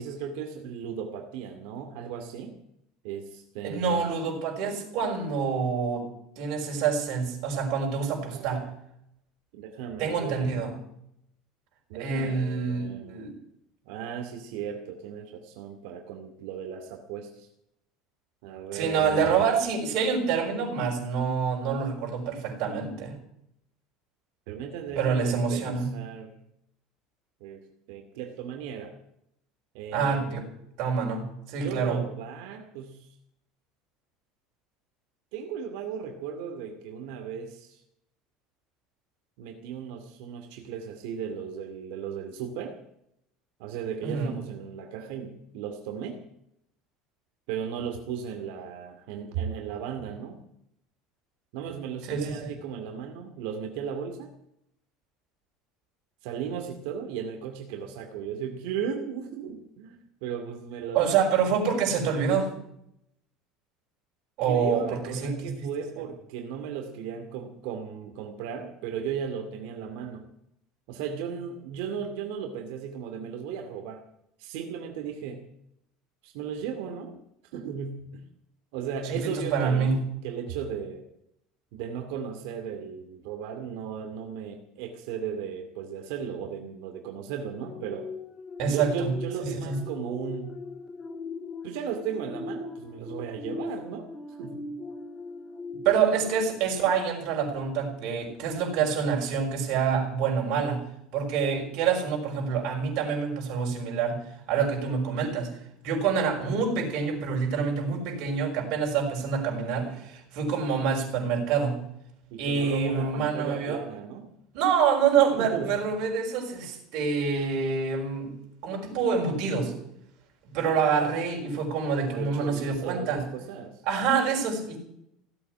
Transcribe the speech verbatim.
dices, creo que es ludopatía, ¿no? Algo así. Este... No, ludopatía es cuando tienes esa sens... O sea, cuando te gusta apostar. Déjame Tengo ver. entendido. Déjame... El... Ah, sí, cierto, tienes razón, para con lo de las apuestas. A ver. Sí, no, el de robar sí, sí hay un término más, no, no lo recuerdo perfectamente. Permítete Pero les emociona. Este, cleptomanía. Eh, ah, cleptómano. Sí, claro. Robar, pues... Tengo el vago recuerdo de que una vez metí unos, unos chicles así de los del, de los del súper. O sea, de que ya estábamos en la caja y los tomé. Pero no los puse en la, en, en, en la banda, ¿no? No me, me los sí, sí, así sí. como en la mano. Los metí a la bolsa. Salimos y todo. Y en el coche que los saco. Yo decía, ¿qué? Pero pues me los... O sea, pero fue porque se te olvidó. O porque sí que fue porque no me los querían com com comprar, pero yo ya lo tenía en la mano. O sea, yo, yo, no, yo no lo pensé así como de me los voy a robar. Simplemente dije, pues me los llevo, ¿no? O sea, eso es para mí. Que el hecho de, de no conocer el robar no, no me excede de, pues, de hacerlo o de, o de conocerlo, ¿no? Pero exacto. Yo, yo, yo lo sí, vi sí, más sí. como un, pues ya los tengo en la mano, pues me los voy a llevar, ¿no? Pero es que es, eso ahí entra la pregunta de qué es lo que hace una acción que sea buena o mala. Porque quieras o no, por ejemplo, a mí también me pasó algo similar a lo que tú me comentas. Yo cuando era muy pequeño, pero literalmente muy pequeño, que apenas estaba empezando a caminar, fui con mi mamá al supermercado. Y mi mamá no me vio. No, no, no, me, me robé de esos, este, como tipo embutidos. Pero lo agarré y fue como de que mi mamá no se dio cuenta. Ajá, de esos. Y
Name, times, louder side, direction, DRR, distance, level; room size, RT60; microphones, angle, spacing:
voice 1, 0.0-2.6 3.0-4.1 8.2-8.7 9.5-10.5 11.9-13.3 13.9-17.5 18.4-19.4 24.5-26.3 27.4-28.9 29.7-30.4 31.5-33.1 35.3-37.8 39.4-42.8 43.6-46.2 47.5-50.4 51.5-54.3 56.2-61.0 64.4-70.3 70.9-74.0 74.4-75.5 76.2-77.2 77.5-78.2 78.7-81.0 81.7-88.1 88.6-90.6 91.6-94.1 94.4-94.6 112.3-114.3 115.4-115.8 122.0-123.8, right 7 dB, 70° right, 4 dB, 2.3 m, -36 dB
voice 2, 3.6-6.0 6.4-8.6 10.0-10.8 12.0-13.3 18.7-23.2 25.0-25.9 29.9-30.4 30.8-32.0 44.0-44.3 52.1-52.2 60.9-62.5 64.4-65.7 79.0-80.1 88.6-89.1 89.4-89.8 95.8-100.8 101.1-104.2 104.5-105.5 105.8-111.8 112.4-113.8 114.5-118.3 118.6-119.7 120.4-123.2 123.9-124.8, right 6 dB, 55° right, 0 dB, 6.0 m, -26 dB
sound 1, 87.6-97.5 97.9-98.1, left 3 dB, 15° left, 2.2 m, -40 dB
17.0 x 8.5 x 10.0 m, 0.76 s
cardioid pair, 165°, 0 cm